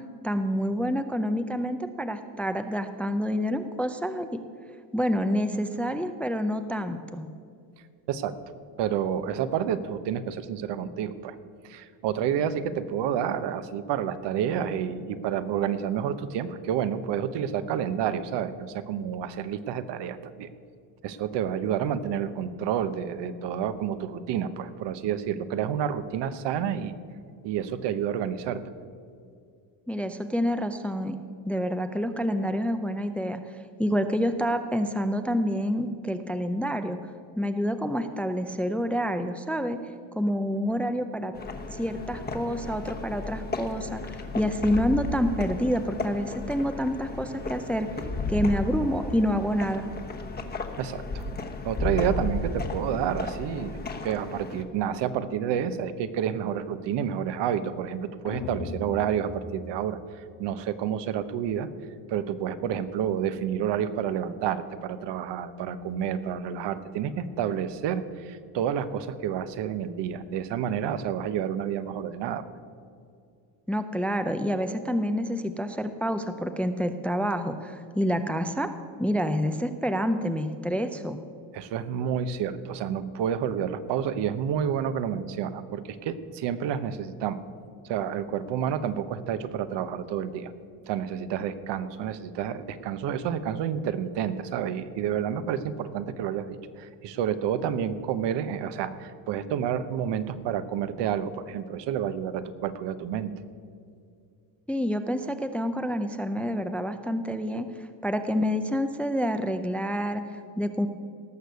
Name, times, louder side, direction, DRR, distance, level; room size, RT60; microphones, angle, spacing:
voice 1, 0.2-4.4 4.9-7.3 29.9-31.2 31.5-33.4 33.8-37.0 37.4-39.8 40.1-41.3 41.7-49.9 73.7-78.7 79.0-81.2 104.7-110.9, equal, 5° left, 9 dB, 0.4 m, -28 dB
voice 2, 8.8-11.4 11.6-20.5 21.0-26.9 27.4-28.6 50.8-51.0 51.6-61.7 62.1-72.4 81.5-87.4 87.8-90.5 90.9-103.3, right 9 dB, 65° right, 12 dB, 1.0 m, -29 dB
sound 1, 41.3-54.6, left 3 dB, 20° left, 1.1 m, -34 dB
sound 2, 58.3-60.5, left 4 dB, 85° left, 1.4 m, -38 dB
18.0 x 6.6 x 6.8 m, 2.4 s
cardioid pair, 125°, 44 cm